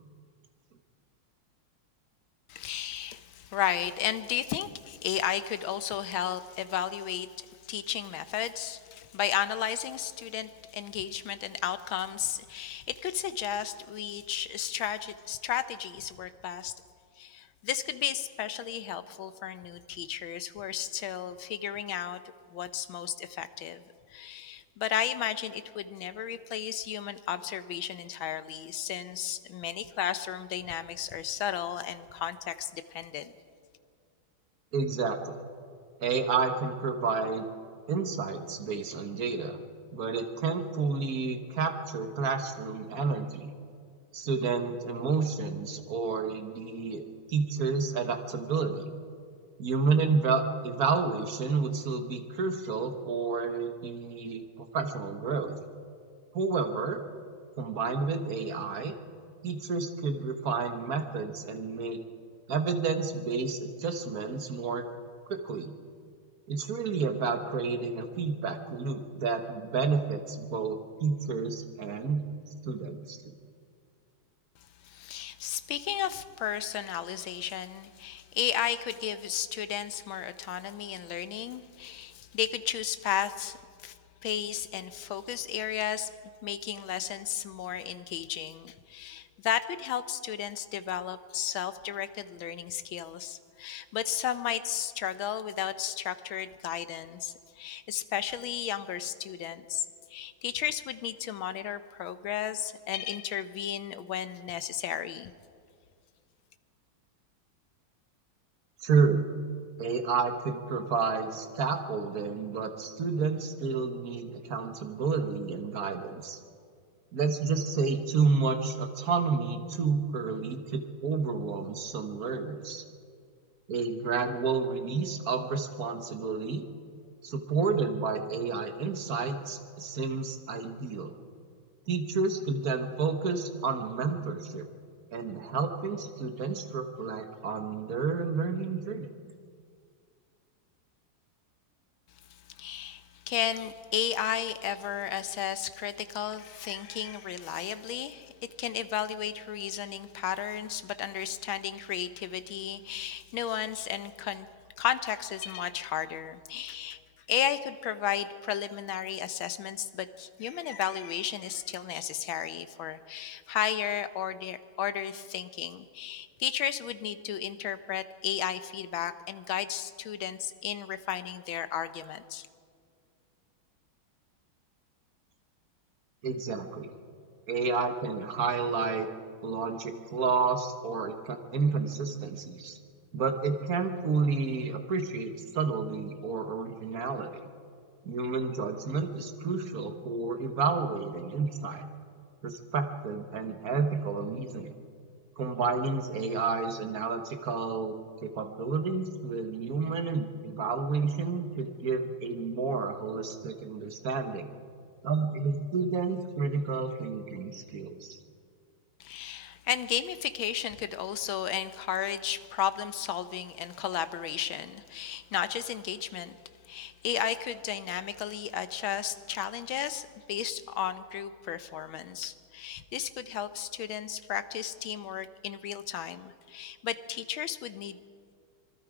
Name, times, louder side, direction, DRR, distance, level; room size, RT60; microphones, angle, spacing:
voice 1, 2.5-16.7 17.2-22.2 22.5-23.8 24.1-33.3 74.8-84.0 84.2-86.1 86.4-99.8 100.1-105.3 142.6-154.5 154.8-157.0 157.3-172.5 209.0-216.4 216.7-228.0, left 10 dB, 75° left, 12 dB, 1.6 m, -33 dB
voice 2, 34.7-35.4 36.0-37.4 37.9-39.6 39.9-43.5 44.1-47.0 47.3-48.9 49.6-55.5 56.3-57.0 57.6-58.9 59.4-62.0 62.5-64.8 65.3-65.7 66.5-72.2 72.6-73.2 108.8-109.2 109.8-116.4 117.1-122.8 123.7-126.7 127.2-131.1 131.9-134.6 135.1-139.1 176.2-176.9 177.5-179.1 179.4-182.8 183.1-187.4 188.0-191.8 192.4-194.7 195.4-197.9 198.2-204.5 205.0-208.2, right 4 dB, 50° right, 7 dB, 1.6 m, -30 dB
26.0 x 21.0 x 4.9 m, 2.2 s
omnidirectional pair, 2.3 m